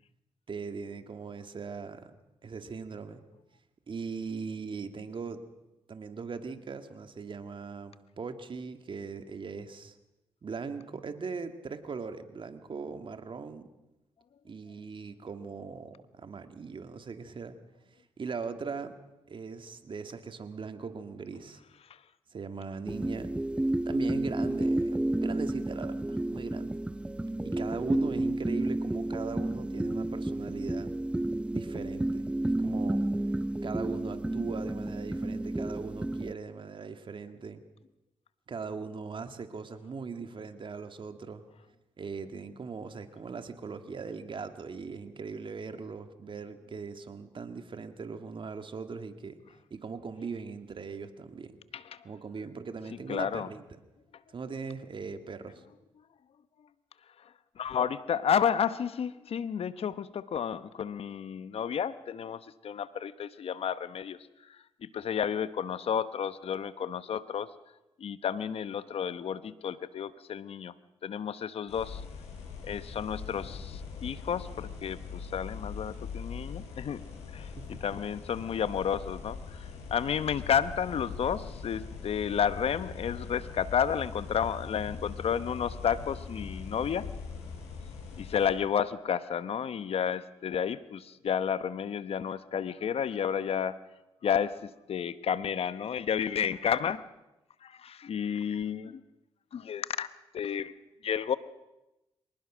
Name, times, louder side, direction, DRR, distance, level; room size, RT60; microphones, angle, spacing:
voice 1, 0.5-2.1 2.4-3.2 3.9-5.4 5.9-10.0 10.4-13.7 14.4-17.6 18.2-19.0 19.3-21.6 22.3-23.3 23.9-26.7 27.4-30.9 31.5-33.0 33.6-37.6 38.5-41.4 42.0-49.4 49.7-51.6 52.0-53.6 54.3-55.6 77.6-77.7, right 5 dB, 50° right, 8 dB, 2.1 m, -39 dB
sound 1, 22.9-36.3, right 1 dB, 10° right, 0.7 m, -31 dB
voice 2, 53.1-53.5 57.6-64.2 64.5-67.5 68.0-70.7 71.0-72.0 72.6-77.0 77.3-87.1 88.2-93.8 94.2-97.1 97.6-99.0 99.5-100.1 100.3-100.7 101.0-101.4, left 8 dB, 65° left, 14 dB, 1.0 m, -31 dB
sound 2, 71.7-88.5, left 5 dB, 90° left, 4.9 m, -42 dB
25.0 x 19.5 x 6.2 m, 0.96 s
supercardioid pair, 60°, 11 cm